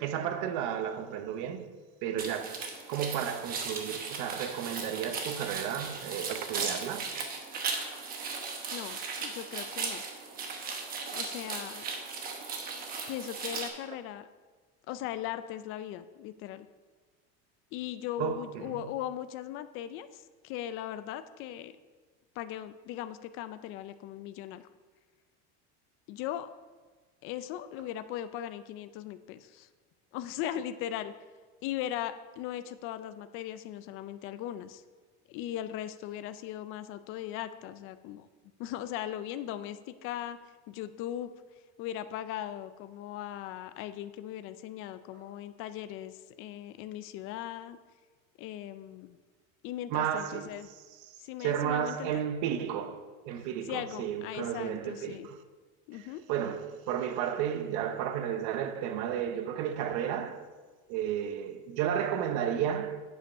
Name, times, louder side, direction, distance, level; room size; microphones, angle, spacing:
voice 1, 0.0-1.7 2.0-7.2 13.9-14.0 18.2-18.9 45.1-45.3 49.9-50.5 51.0-55.4 55.9-60.4 60.9-63.0, right 9 dB, 60° right, 0.9 m, -33 dB
sound 1, 2.2-13.7, right 4 dB, 25° right, 1.0 m, -37 dB
voice 2, 8.7-10.0 11.1-11.8 13.1-14.3 14.9-16.7 17.7-21.7 22.4-24.6 26.1-26.5 27.2-29.7 30.1-31.1 31.6-34.8 35.3-38.3 38.6-40.4 40.7-41.3 41.8-47.8 48.4-49.2 49.6-50.7 51.2-52.2 53.7-55.3 55.9-56.2, left 11 dB, 40° left, 0.4 m, -38 dB
8.2 x 7.6 x 5.5 m
cardioid pair, 180°, 32 cm